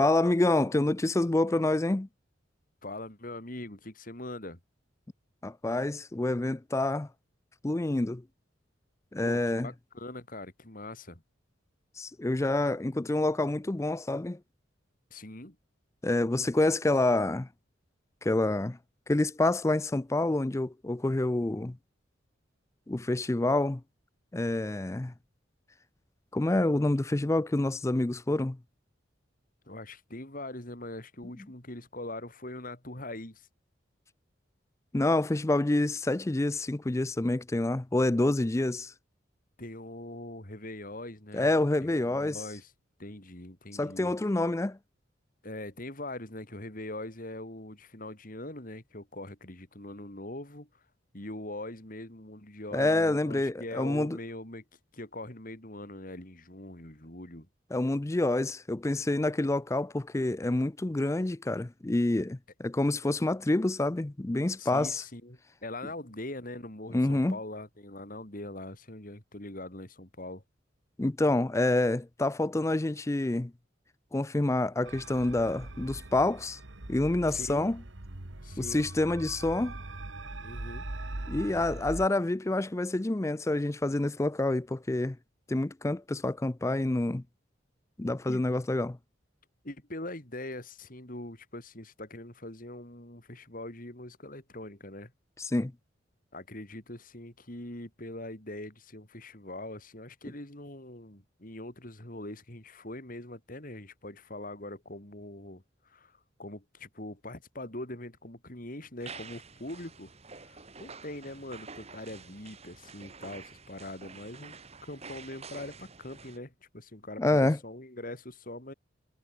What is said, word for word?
Fala, amigão. Tenho notícias boas pra nós, hein? Fala, meu amigo, o que que você manda? Rapaz, o evento tá fluindo. Pô, que É, bacana, cara, que massa. eu já encontrei um local muito bom, sabe? Sim, É, você conhece aquela, aquela, aquele espaço lá em São Paulo onde o- ocorreu o, o festival? É, como é o nome do festival que os nossos amigos foram? eu acho que tem vários, né? Mas acho que o último que eles colaram foi o Natu Raiz. Não, é um festival de sete dias, cinco dias também que tem lá. Ou é doze dias? Tem o Réveillóis, né? É, o Tem o Réveillóis. Réveillóis, entendi, Só que tem entendi. outro nome, né? É, tem vários, né? Que o Réveillóis é o de final de ano, né? Que ocorre, acredito, no ano novo. E o Oz mesmo, o Mundo de Oz, É, eu lembrei. acho que É é o o mundo. meio, meio que que ocorre no meio do ano, né? Ali em junho, julho. É o mundo de Oz. Eu pensei naquele local porque é muito grande, cara. E é como se fosse uma tribo, sabe? Bem Sim, espaço. sim. É lá na aldeia, né? No Morro de São Uhum. Paulo, lá tem lá na aldeia, lá, sei onde é que tô ligado, lá em São Paulo. Então, é, tá faltando a gente confirmar a questão da, dos palcos, Sim, iluminação, o sim. sistema de som Uhum. e a, as áreas V I P eu acho que vai ser de menos se a gente fazer nesse local aí, porque tem muito canto pro pessoal acampar e não dá pra fazer um E, negócio legal. e pela ideia, assim, do, tipo assim, você tá querendo fazer um festival de música eletrônica, né? Sim. Acredito, assim, que pela ideia de ser um festival, assim, eu acho que eles não, em outros rolês que a gente foi mesmo até, né? A gente pode falar agora como, como, tipo, participador do evento, como cliente, né? Como público. Não tem, né, mano? Tanta área V I P, assim e tal, essas paradas. Mas um campão mesmo pra área pra camping, né? Tipo assim, o cara paga É. só um ingresso só, mas.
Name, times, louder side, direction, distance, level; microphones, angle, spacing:
voice 1, 0.0-2.1 5.4-7.1 7.6-8.2 9.1-9.7 12.0-14.4 16.0-17.5 18.2-18.8 19.1-21.8 22.9-23.8 24.3-25.1 26.3-28.6 34.9-38.9 41.3-42.4 43.7-44.8 52.7-54.2 57.7-65.0 66.9-67.4 71.0-73.5 74.1-76.6 76.9-77.8 78.6-79.7 81.3-85.2 85.5-87.2 88.0-89.0 95.4-95.7 117.2-117.6, left 2 dB, 15° left, 0.4 m, -27 dB
voice 2, 2.8-4.6 9.2-11.2 15.1-15.6 29.7-33.5 39.6-41.5 41.8-42.7 43.0-44.1 45.4-50.7 51.1-54.6 54.9-57.5 64.6-70.4 77.3-77.7 78.4-78.9 80.4-80.9 88.3-88.4 89.6-95.1 96.3-110.1 110.4-118.7, left 1 dB, 45° left, 4.3 m, -42 dB
sound 1, 74.8-82.1, right 2 dB, 80° right, 2.0 m, -41 dB
sound 2, 109.0-116.4, right 5 dB, 35° right, 2.1 m, -48 dB
head